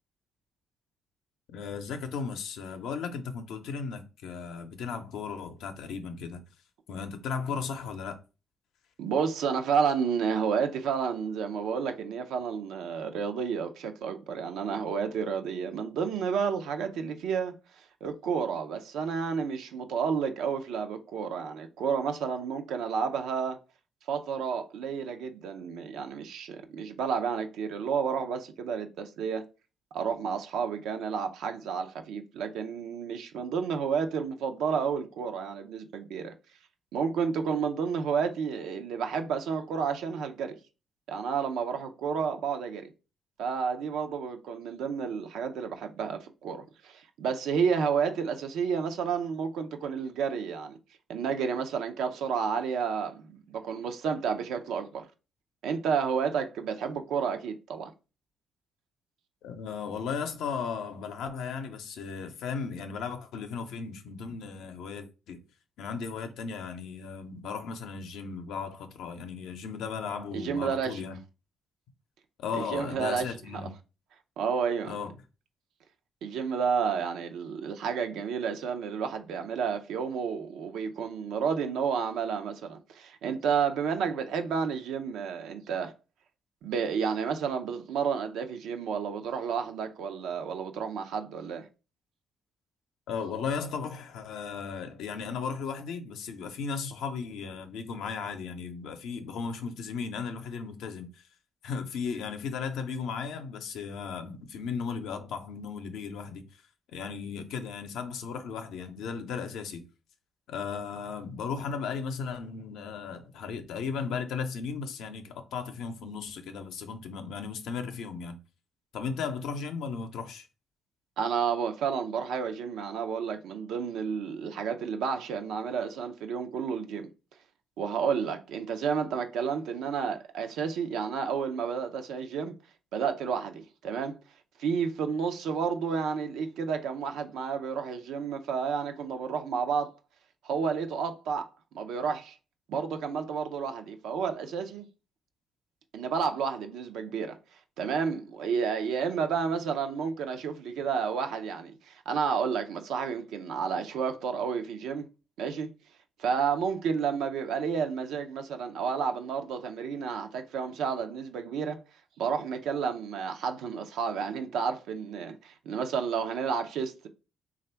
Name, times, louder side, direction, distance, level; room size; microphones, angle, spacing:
voice 1, 1.5-6.4 6.9-8.2 59.4-65.4 65.8-71.2 72.4-73.7 74.8-75.1 93.1-101.2 101.6-106.5 106.9-109.8 110.5-118.4 118.9-120.5, left 5 dB, 85° left, 0.6 m, -36 dB
voice 2, 9.0-23.6 24.1-29.4 29.9-36.3 36.9-40.6 41.1-42.9 43.4-50.8 51.1-55.1 55.6-57.9 70.3-71.0 72.6-73.3 74.4-74.9 76.2-85.9 86.6-91.7 121.2-127.1 127.8-132.5 132.9-134.1 134.6-139.9 140.4-141.4 141.7-142.4 142.7-144.9 145.9-147.3 147.8-155.1 155.4-155.7 156.2-161.8 162.2-167.1, right 6 dB, 85° right, 0.5 m, -31 dB
3.3 x 2.4 x 4.4 m
cardioid pair, 90°, 0 cm